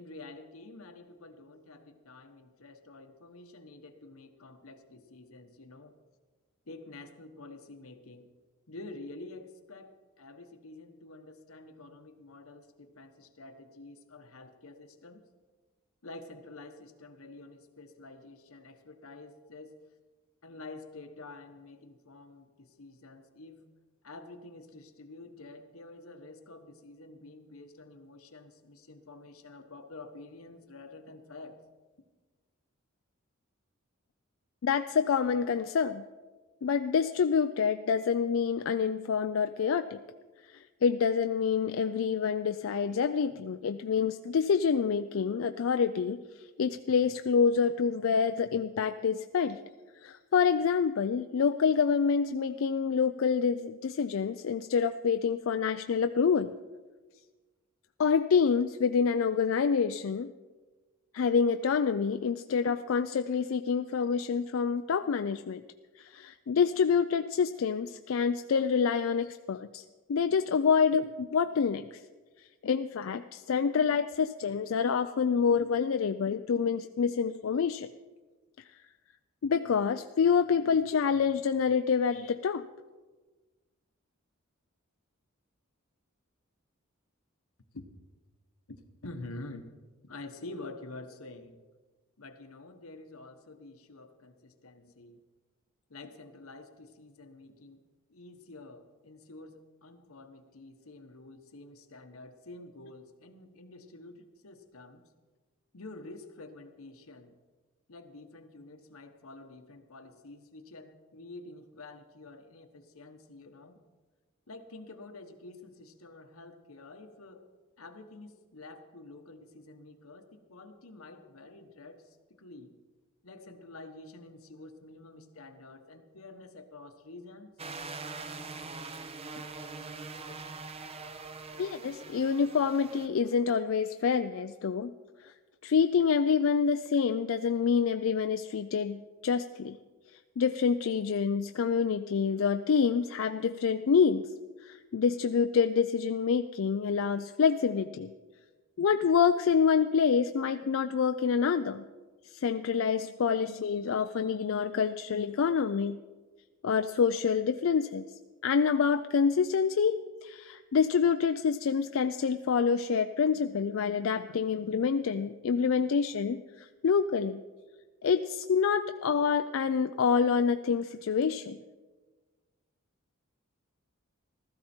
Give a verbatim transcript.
In reality, many people don't have the time, interest, or information needed to make complex decisions, you know. Take national policy making. Do you really expect every citizen to understand economic models, defense strategies, or healthcare systems? Like centralized system rely on specialization, expertise, analyze data, and make informed decisions. If everything is distributed, there is a risk of decision being based on emotions, misinformation, or popular opinions rather than facts. That's a common concern. But distributed doesn't mean uninformed or chaotic. It doesn't mean everyone decides everything. It means decision making authority is placed closer to where the impact is felt. For example, local governments making local de- decisions instead of waiting for national approval, or teams within an organization having autonomy instead of constantly seeking permission from top management. Distributed systems can still rely on experts. They just avoid bottlenecks. In fact, centralized systems are often more vulnerable to mis- misinformation because fewer people challenge the narrative at the top. Mhm. I see what you are saying. But you know, there is also the issue of consistency. Like centralized decision making easier ensures uniformity, same rules, same standards, same goals. And in distributed systems, you risk fragmentation. Like different units might follow different policies, which can create inequality or inefficiency, you know. Like think about education system or healthcare. If uh, everything is left to local decision makers, the quality might vary drastically. Like centralization ensures minimum standards and fairness across regions. Yes, uniformity isn't always fairness, though. Treating everyone the same doesn't mean everyone is treated justly. Different regions, communities, or teams have different needs. Distributed decision making allows flexibility. What works in one place might not work in another. Centralized policies often ignore cultural, economic, or social differences. And about consistency, distributed systems can still follow shared principle while adapting implemented, implementation locally. It's not all an all or nothing situation.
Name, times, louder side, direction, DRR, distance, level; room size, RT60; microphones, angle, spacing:
voice 1, 0.0-6.0 6.7-8.3 8.7-15.2 16.0-19.8 20.4-23.7 24.0-31.6 87.7-87.9 88.7-89.7 90.0-91.6 92.2-95.2 95.9-97.8 98.1-105.0 105.7-107.4 107.9-113.8 114.5-117.5 117.8-122.7 123.2-127.5 129.3-129.4, left 2 dB, 90° left, 7 dB, 1.2 m, -48 dB
voice 2, 34.6-36.0 36.6-40.0 40.5-46.2 46.6-49.6 50.0-56.5 58.0-60.3 61.1-65.6 66.0-72.0 72.6-77.9 79.4-82.6 131.6-134.9 135.2-135.3 135.6-139.8 140.4-144.2 144.6-148.1 148.8-151.8 152.3-156.0 156.6-158.0 158.4-167.4 168.0-171.6, left 6 dB, 70° left, 9 dB, 0.4 m, -27 dB
sound 1, 127.6-133.1, right 3 dB, 30° right, 0.6 m, -43 dB
15.5 x 13.5 x 4.4 m, 1.3 s
head